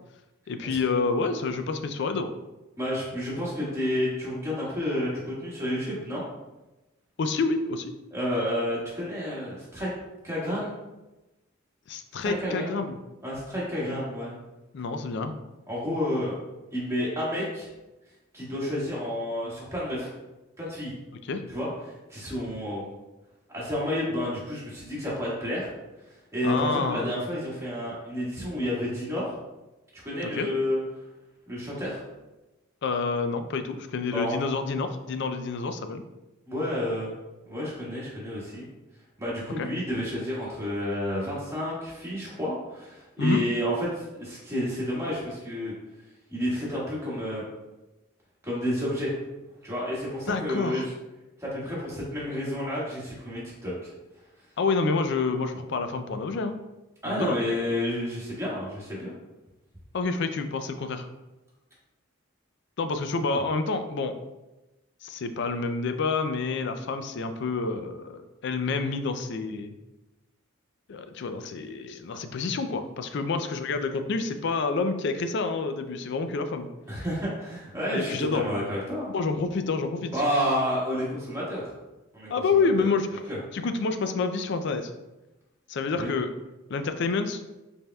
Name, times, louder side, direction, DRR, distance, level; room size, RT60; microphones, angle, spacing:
voice 1, 0.5-2.3 7.2-7.9 11.9-12.9 14.7-15.3 21.3-21.4 26.4-27.1 30.2-30.5 32.8-36.0 39.6-39.7 43.2-43.4 50.3-50.9 54.6-56.5 57.0-57.4 59.9-61.1 62.8-64.1 65.0-69.7 70.9-76.7 77.9-78.6 79.1-80.1 82.3-83.2 83.5-84.9 85.7-86.3 86.7-87.4, left 4 dB, 60° left, 8 dB, 0.4 m, -28 dB
voice 2, 2.8-6.2 8.1-9.9 10.2-10.8 12.2-12.6 13.2-14.3 15.7-16.3 16.7-17.7 18.3-20.1 20.6-20.9 21.5-22.8 23.5-25.7 26.3-29.3 29.9-30.8 31.5-32.0 34.1-34.5 36.5-37.1 37.5-38.6 39.2-45.7 46.3-47.4 48.4-49.1 49.6-50.9 51.4-53.9 57.0-59.1 63.3-63.4 76.9-79.1 80.1-81.7 82.1-82.3 82.8-82.9 83.3-83.4 85.9-86.1, equal, 15° right, -7 dB, 1.6 m, -30 dB
5.3 x 4.3 x 2.3 m, 1.0 s
head